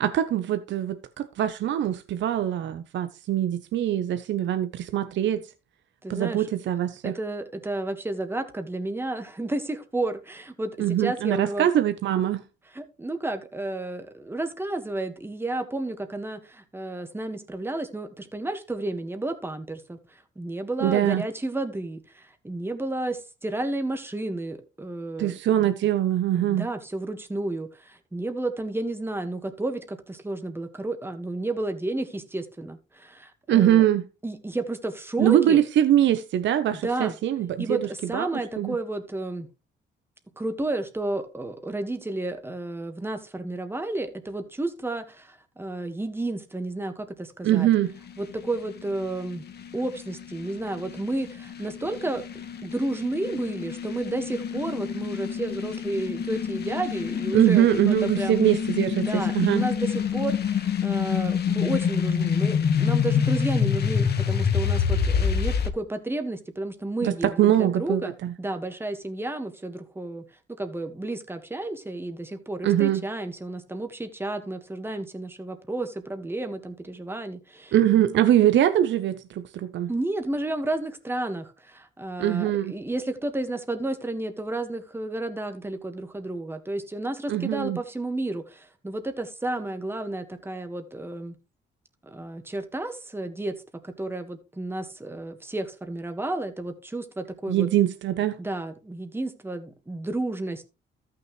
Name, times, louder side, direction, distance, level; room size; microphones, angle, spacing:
voice 1, 0.0-5.5 6.1-7.1 10.8-12.4 20.8-21.2 25.2-26.7 33.5-34.0 35.2-37.8 38.1-38.3 38.6-38.8 47.4-47.9 57.3-59.6 67.0-68.3 72.6-73.0 77.7-79.9 82.2-82.7 87.3-87.8 97.5-98.4, right 11 dB, 70° right, 0.8 m, -23 dB
voice 2, 6.0-6.5 7.0-11.7 12.7-25.3 26.4-33.8 34.2-35.6 36.7-37.1 37.6-39.5 40.4-47.7 48.2-49.4 49.7-52.2 52.6-58.5 58.9-70.3 70.6-77.7 79.9-91.3 92.1-97.7 98.4-100.7, right 2 dB, 10° right, 1.5 m, -32 dB
sound 1, 47.8-65.7, left 7 dB, 55° left, 1.3 m, -27 dB
13.5 x 6.3 x 3.1 m
cardioid pair, 90°, 20 cm